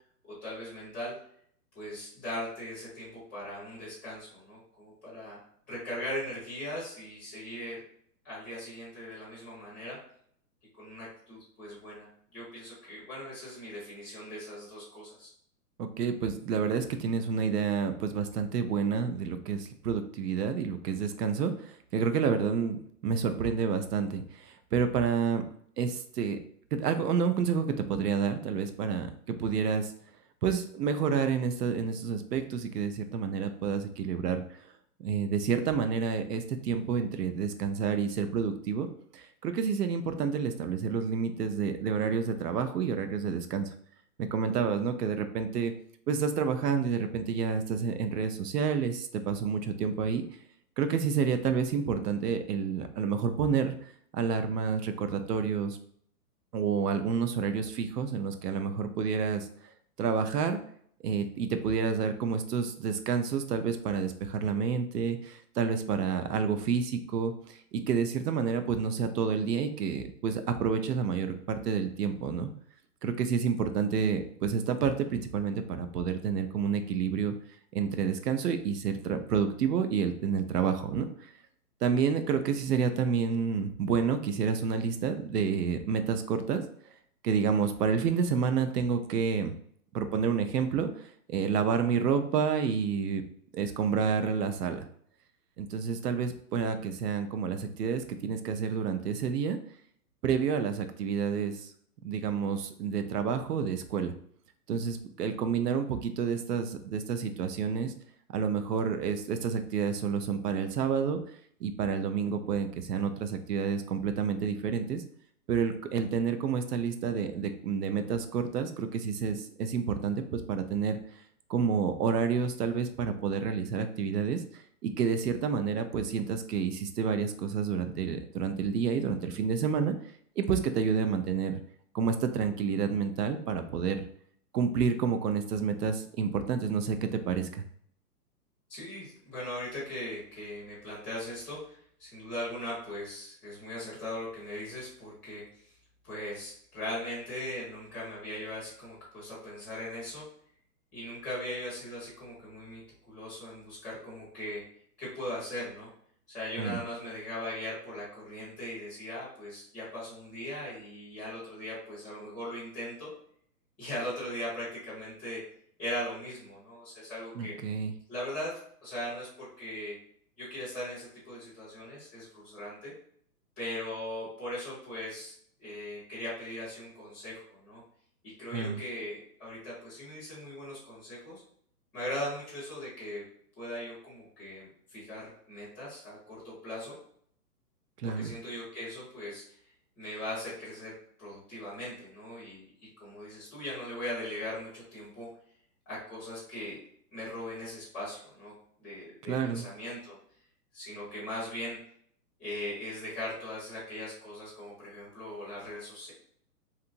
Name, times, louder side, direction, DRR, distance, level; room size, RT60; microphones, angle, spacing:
voice 1, 0.3-1.1 1.7-5.4 5.7-7.8 8.2-10.0 10.7-15.3 138.7-145.7 146.0-150.2 150.9-152.8 153.1-154.6 155.0-155.9 156.3-163.1 163.8-165.4 165.8-167.5 168.1-170.0 170.4-172.9 173.6-175.3 175.6-177.8 178.2-181.4 181.9-183.2 183.6-186.9 188.0-189.6 190.0-190.9 191.2-192.7 193.0-195.3 195.9-196.8 197.1-198.5 198.8-200.2 200.7-201.8 202.4-206.1, left 1 dB, 5° left, -9 dB, 0.6 m, -39 dB
voice 2, 15.8-25.4 25.8-26.4 26.7-29.1 29.4-29.9 30.4-34.4 35.0-38.9 39.1-43.7 44.2-45.7 46.1-50.2 50.8-53.7 54.1-55.8 56.5-59.5 60.0-60.6 61.0-72.5 73.0-77.3 77.7-81.1 81.8-86.6 87.2-89.5 89.9-90.9 91.3-93.2 93.5-94.9 95.6-99.6 100.2-101.7 102.0-104.1 104.7-107.9 108.3-111.2 111.6-115.0 115.5-121.0 121.5-124.4 124.8-129.9 130.4-131.6 131.9-134.1 134.5-137.6 156.6-156.8 167.4-167.9 178.5-178.8 188.0-188.3 199.3-199.7, right 6 dB, 75° right, 8 dB, 0.6 m, -29 dB
2.9 x 2.5 x 2.4 m, 0.62 s
hypercardioid pair, 145°, 48 cm